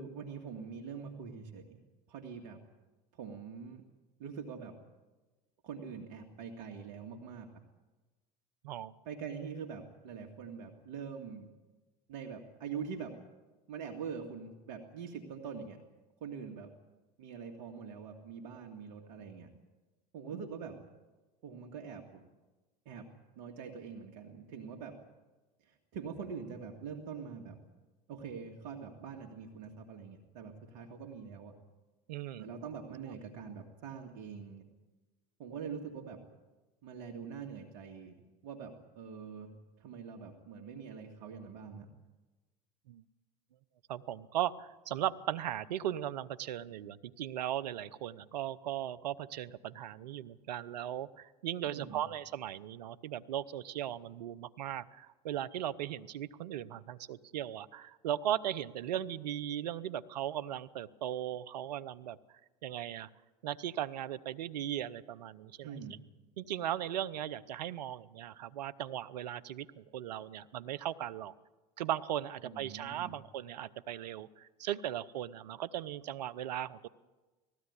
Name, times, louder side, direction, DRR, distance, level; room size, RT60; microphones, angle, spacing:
voice 1, 0.0-1.8 2.1-2.6 3.1-3.8 4.2-4.8 5.6-7.5 9.0-11.5 12.1-13.2 13.7-15.8 16.2-16.7 17.2-19.5 20.1-20.8 21.4-22.2 22.9-23.1 23.4-25.0 25.6-27.6 28.1-31.5 32.4-34.6 35.4-36.2 36.8-38.2 38.4-39.5 39.8-41.9 51.7-52.0 65.6-66.0 72.4-73.1, right 6 dB, 70° right, 1 dB, 2.3 m, -44 dB
voice 2, 32.1-32.5 42.9-43.0 43.9-62.2 62.6-63.1 63.4-65.7 66.4-71.3 71.8-76.9, right 11 dB, 85° right, 15 dB, 0.8 m, -37 dB
19.5 x 15.5 x 9.7 m, 1.2 s
hypercardioid pair, 80°, 21 cm